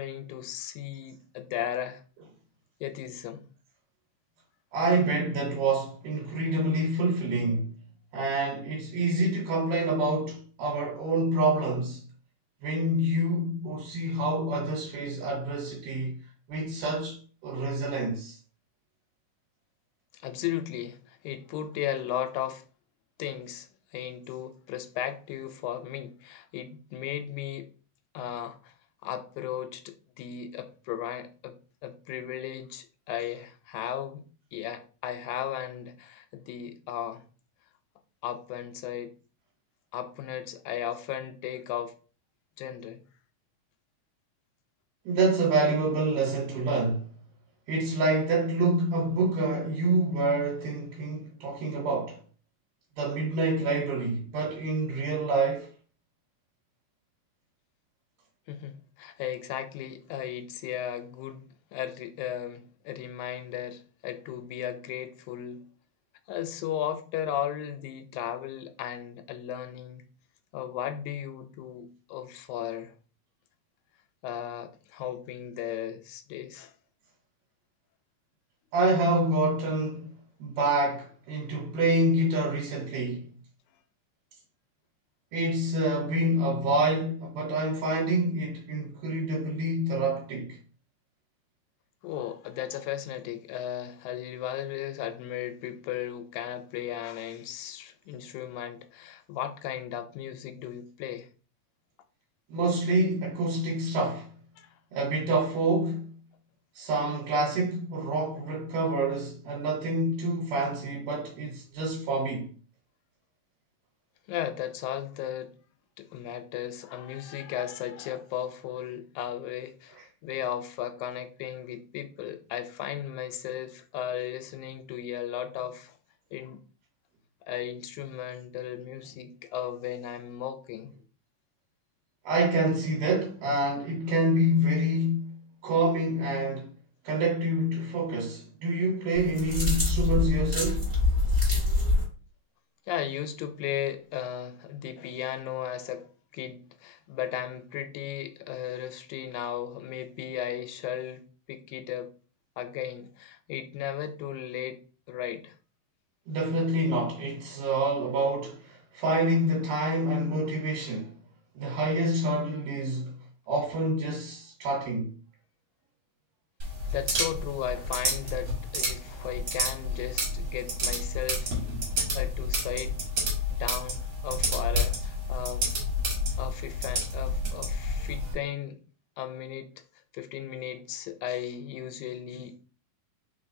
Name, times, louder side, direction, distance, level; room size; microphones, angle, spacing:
voice 1, 0.0-2.0 2.8-3.5 20.1-22.6 23.2-27.7 28.1-28.8 29.0-34.2 34.5-37.2 38.2-39.1 39.9-42.0 42.6-43.0 58.5-65.7 66.3-70.0 70.5-72.9 74.2-76.7 92.0-101.3 104.6-104.7 114.3-115.6 116.0-126.0 126.3-126.6 127.5-130.9 142.9-146.1 146.3-152.1 152.6-155.6 166.8-171.6 172.2-173.0 173.5-175.7 176.4-178.8 179.2-179.7 180.1-182.6, left 11 dB, 80° left, 1.9 m, -36 dB
voice 2, 4.7-7.7 8.1-12.0 12.6-16.2 16.5-18.4 45.1-47.0 47.7-52.2 53.0-55.7 78.7-83.3 85.3-90.6 102.5-104.3 104.9-106.1 106.8-112.5 132.2-136.7 137.0-140.9 156.3-161.1 161.6-163.1 163.5-165.1, right 1 dB, 80° right, 2.6 m, -27 dB
sound 1, 139.1-142.0, left 2 dB, 10° right, 1.6 m, -25 dB
sound 2, 166.6-178.3, left 1 dB, 50° right, 2.2 m, -30 dB
4.5 x 3.6 x 2.6 m
omnidirectional pair, 3.7 m